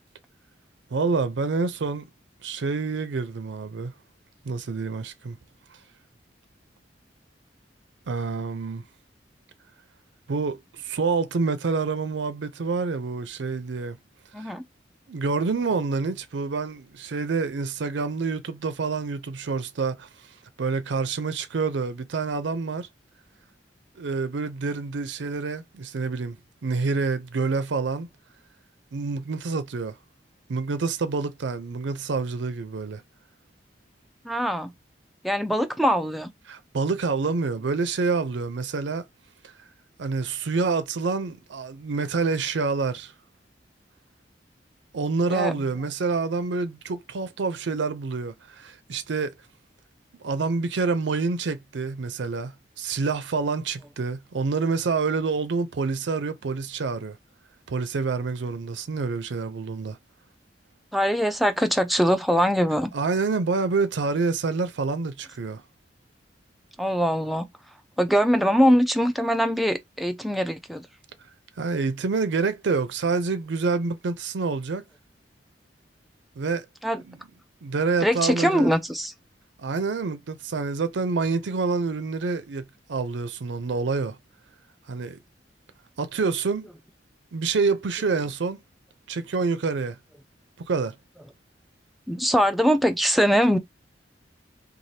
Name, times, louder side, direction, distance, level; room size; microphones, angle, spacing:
voice 1, 0.9-2.0 2.4-3.9 4.5-5.4 8.1-8.8 10.3-14.0 14.4-14.5 15.1-20.1 20.6-22.9 24.0-26.4 26.6-28.1 28.9-29.9 30.5-33.0 36.5-39.0 40.0-43.1 44.9-49.3 50.2-57.2 57.7-60.0 62.9-65.6 71.6-74.9 76.4-76.6 77.1-77.2 77.6-78.7 79.6-84.2 84.9-85.2 86.0-86.7 87.3-88.6 89.1-90.0 90.7-90.9, right 4 dB, 85° right, 0.5 m, -27 dB
voice 2, 34.3-34.7 35.2-36.3 45.3-45.5 60.9-62.9 66.8-67.5 68.0-70.9 76.8-77.0 78.0-79.1 92.1-93.6, equal, ahead, 0.3 m, -22 dB
2.7 x 2.4 x 3.2 m
head